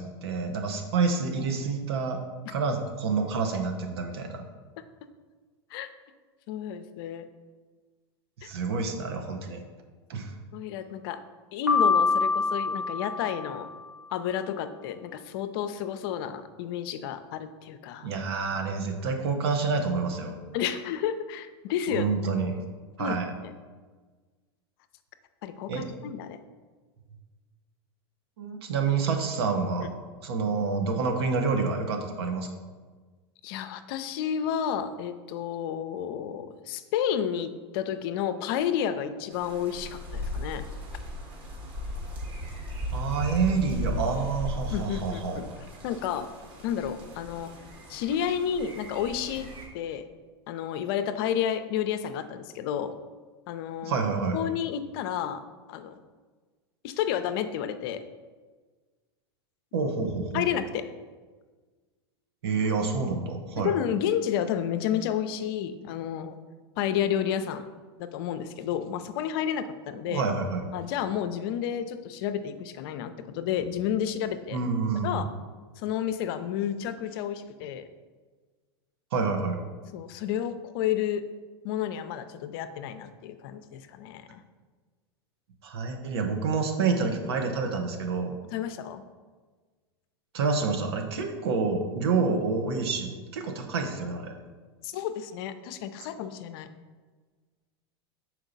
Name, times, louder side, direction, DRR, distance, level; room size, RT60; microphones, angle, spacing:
voice 1, 0.0-2.2 2.5-4.4 8.4-9.6 10.1-10.3 18.0-20.4 21.9-22.6 23.0-23.3 25.7-25.9 28.4-29.9 30.2-32.5 42.9-45.4 53.8-54.4 59.7-60.4 62.4-63.7 70.0-70.7 74.5-75.3 79.1-79.6 85.6-88.4 90.3-94.3, right 4 dB, 75° right, 4 dB, 1.0 m, -28 dB
voice 2, 6.5-7.3 8.4-8.5 10.5-11.2 11.5-13.7 14.1-18.1 20.5-22.1 23.0-23.5 25.4-26.4 33.4-40.7 44.7-45.5 45.8-46.3 46.6-47.5 47.9-49.5 49.7-50.0 50.5-52.9 53.5-54.0 54.3-55.4 55.7-56.0 56.8-58.0 60.3-60.8 63.6-66.4 66.8-67.7 68.0-70.2 70.7-74.6 75.0-75.3 75.8-77.8 79.9-81.2 81.6-84.4 88.5-89.0 94.8-96.7, left 9 dB, 65° left, 10 dB, 0.5 m, -31 dB
Piano, 11.7-13.8, left 4 dB, 10° right, 1.1 m, -25 dB
sound 1, 39.3-49.7, equal, 40° right, 1.6 m, -37 dB
6.0 x 4.6 x 4.0 m, 1.4 s
hypercardioid pair, 110°, 13 cm